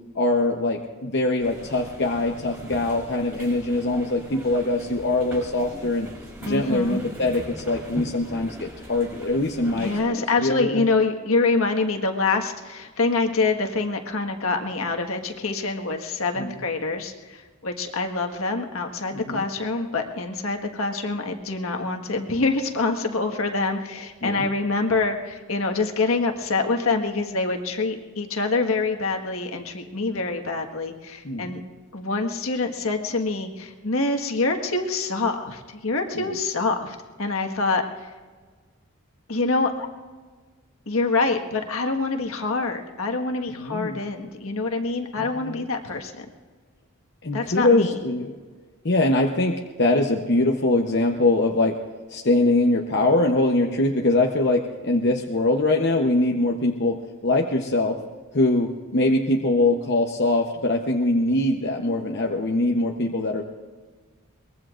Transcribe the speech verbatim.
are like very like tough guy, tough gal kind of image, and it's almost like people like us who are a little softer and gentler and empathetic, it's like we sometimes get targeted, or at least in my Yes, experience. Have you ever absolutely. You been? know, you're reminding me the last thing I did, the thing that kind of got me out of education was seventh graders, which I love them outside the Mm-hmm. classroom, but inside the classroom, I do not want to be responsible for them. And I Yeah. remember, you know, just getting upset with them because they would treat each other very badly and treat me very badly. Mm-hmm. And one student said to me, Miss, you're too soft. You're too Mm-hmm. soft. And I thought, you know, you're right, but I don't want to be hard. I don't want to be Mm-hmm. hardened. You know what I mean? I don't want to be that person. And That's not kudos to me. you. Yeah, and I think that is a beautiful example of like standing in your power and holding your truth, because I feel like in this world right now, we need more people like yourself who maybe people will call soft, but I think we need that more than ever. We need more people that are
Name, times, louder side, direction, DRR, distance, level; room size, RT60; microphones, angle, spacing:
voice 1, 0.1-6.1 6.4-10.8 16.4-16.5 19.1-19.4 24.2-24.5 31.2-31.5 36.1-36.4 43.5-44.0 45.4-45.6 47.2-48.4 48.8-51.8 52.1-57.0 57.2-58.0 58.3-63.4, left 2 dB, 50° left, 1 dB, 0.9 m, -23 dB
sound 1, 1.4-10.1, equal, 10° right, 6.3 m, -40 dB
voice 2, 6.4-7.0 9.7-31.6 31.9-38.1 39.3-39.7 40.9-46.3 47.3-48.0, left 3 dB, 70° left, 3 dB, 1.6 m, -25 dB
23.5 x 21.0 x 2.5 m, 1.4 s
head